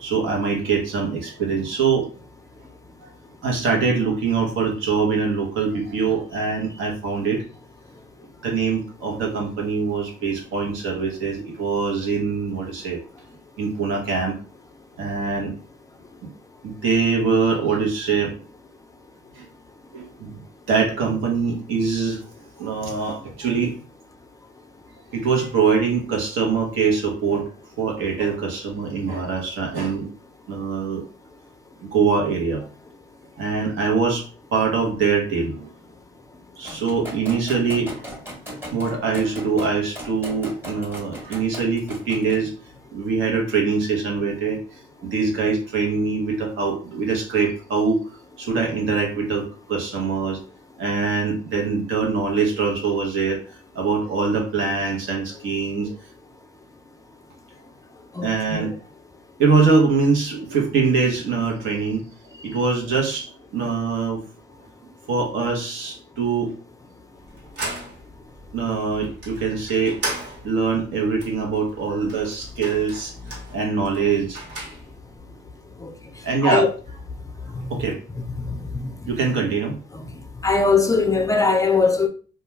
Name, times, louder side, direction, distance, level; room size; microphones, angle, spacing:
voice 1, 0.0-2.1 3.0-3.1 3.4-7.4 8.4-13.0 13.6-14.4 15.0-15.5 16.6-18.3 19.3-19.4 19.9-20.4 20.7-22.2 22.6-23.7 25.1-27.5 27.8-30.1 30.5-31.0 31.8-32.6 33.4-34.2 34.5-35.7 36.6-38.1 38.7-42.6 42.9-44.6 45.0-48.1 48.4-50.4 50.8-53.4 53.7-55.9 58.2-58.7 59.4-62.0 62.4-64.2 65.1-66.5 68.5-70.0 70.4-73.1 73.5-74.4 76.2-76.7 77.7-78.0 79.1-79.8, right 5 dB, 80° right, 0.8 m, -23 dB
sound 1, 36.6-42.4, equal, 10° right, 0.9 m, -38 dB
voice 2, 58.2-58.6 75.8-75.9 76.4-76.7 77.5-77.9 78.1-78.9 80.4-82.1, left 4 dB, 15° left, 0.3 m, -21 dB
sound 2, 67.2-75.2, right 1 dB, 65° right, 1.2 m, -36 dB
2.3 x 2.2 x 3.0 m
cardioid pair, 90°, 20 cm